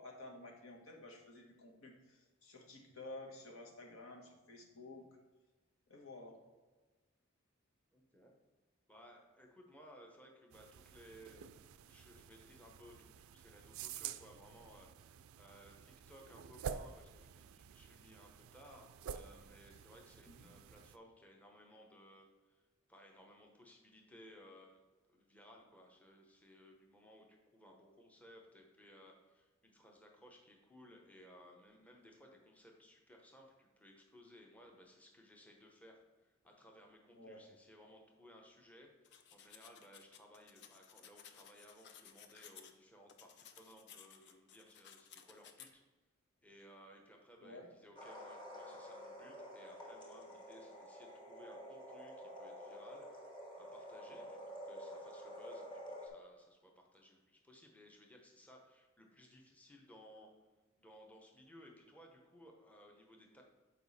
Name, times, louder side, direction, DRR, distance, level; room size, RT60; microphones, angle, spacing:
voice 1, 0.0-5.2 5.9-6.4 20.3-20.5 37.1-37.4 47.4-47.7, left 2 dB, 75° left, 1 dB, 1.2 m, -52 dB
voice 2, 7.9-8.3 8.9-14.9 15.4-22.6 22.9-24.8 25.1-45.8 46.4-53.1 53.6-60.3 60.8-63.4, equal, 5° left, 1 dB, 0.8 m, -60 dB
sound 1, 10.5-21.0, right 7 dB, 75° right, 0.3 m, -50 dB
sound 2, 39.0-42.7 43.1-45.7, left 8 dB, 55° left, 0.5 m, -58 dB
sound 3, 48.0-56.1, equal, 25° left, 1.5 m, -50 dB
6.8 x 4.8 x 4.1 m, 1.2 s
head